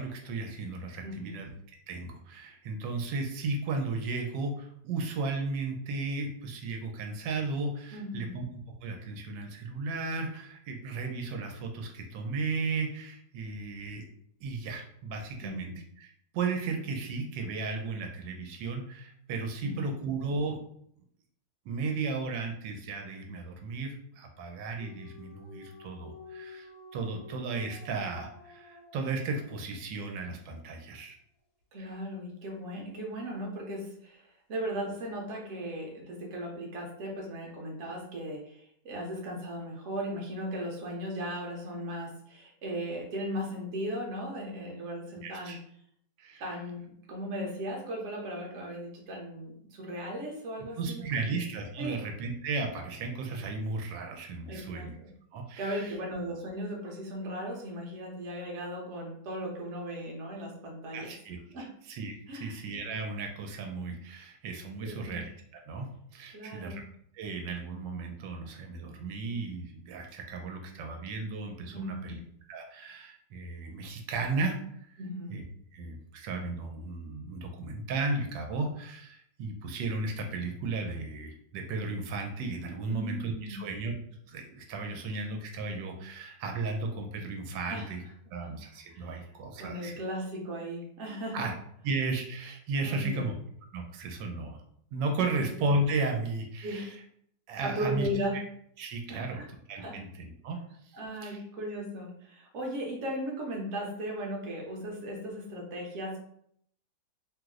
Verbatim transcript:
lo que estoy haciendo, las actividades que tengo. Entonces, sí, cuando llego, usualmente, pues si llego cansado, le Ujú. pongo un poco de atención al celular, eh, reviso las fotos que tomé, eh, y ya, básicamente. Puede ser que sí, que vea algo en la televisión, pero sí Ujú. procuro media hora antes ya de irme a dormir, apagar y disminuir todo todo toda esta toda esta exposición a las pantallas. Claro, y qué buen qué bueno, ¿no? Porque es de verdad se nota que desde que lo aplicaste, pues, me comentabas que has descansado mejor. Imagino que los sueños ya ahora son más, eh, tienen más sentido, ¿no? De en lugar de ser tan Es tan, ¿cómo me decías? ¿Cuál fue la palabra que me habías dicho? ¿Tan surreales o algo Son así, me parece? surrealistas, ¿no? De Sí. repente aparecían cosas ahí muy raras en mis sueños, Exacto. ¿no? Cabe que, bueno, los sueños de por sí son raros, imagínate ya agregado con todo lo que uno ve, ¿no? En las pantallas. Así es. Sí, sí, sí, era una cosa muy, eso, muy Sí, surrealista, ¿no? Si de repente claro. en algún momento, no sé, me dormí y ya se acabó lo que estaba viendo, empezó una Ujú. película, eh, mexicana, Ujú. eh, eh, estaba viendo un un documental y acabó, y pusieron esta película de de Pedro Infante, y en algún momento en mi Mm. sueño, pues, eh, estaba yo soñando que estaba yo hablando con Pedro Infante, y estábamos haciendo ahí Con cosas el y clásico ahí. así es, y es así como, Buenísimo. no, pues eso no no corresponde a mi Sí, a tu a a mi realidad. sueño. Sí, claro, totalmente, ¿no? Ay, qué curioso. Oye, y también me comentaste, bueno, que usas estas estrategias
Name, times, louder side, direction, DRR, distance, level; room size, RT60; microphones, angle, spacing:
voice 1, 0.0-1.5 1.9-8.4 8.8-14.0 14.4-15.7 16.0-20.6 21.7-31.1 31.8-31.9 45.2-45.6 46.2-46.5 50.8-54.9 55.3-55.9 60.9-61.4 61.9-65.3 65.7-65.9 66.1-66.8 67.1-72.2 72.5-74.9 75.3-75.4 75.7-83.9 84.3-88.0 88.3-89.9 91.3-91.5 91.8-93.3 93.7-94.6 94.9-97.0 97.5-98.1 98.8-99.4 99.7-100.6 101.2-101.4, right 3 dB, 85° right, 2 dB, 1.3 m, -35 dB
voice 2, 1.0-1.4 7.9-8.4 15.4-15.8 19.6-19.8 31.7-45.6 46.4-46.8 47.1-51.3 51.8-52.0 54.4-55.1 55.6-61.1 61.5-61.7 62.3-62.6 64.8-65.2 66.3-66.8 71.7-72.2 75.0-75.3 82.9-83.7 87.7-87.9 88.4-88.5 88.9-89.0 89.6-91.5 92.8-93.3 95.2-95.4 96.6-96.9 97.6-98.3 99.1-99.4 99.7-100.0 100.9-106.2, equal, 55° right, 0 dB, 0.9 m, -37 dB
sound 1, 24.8-30.0, left 2 dB, 70° left, 1.1 m, -50 dB
3.0 x 2.0 x 3.5 m, 0.68 s
omnidirectional pair, 1.9 m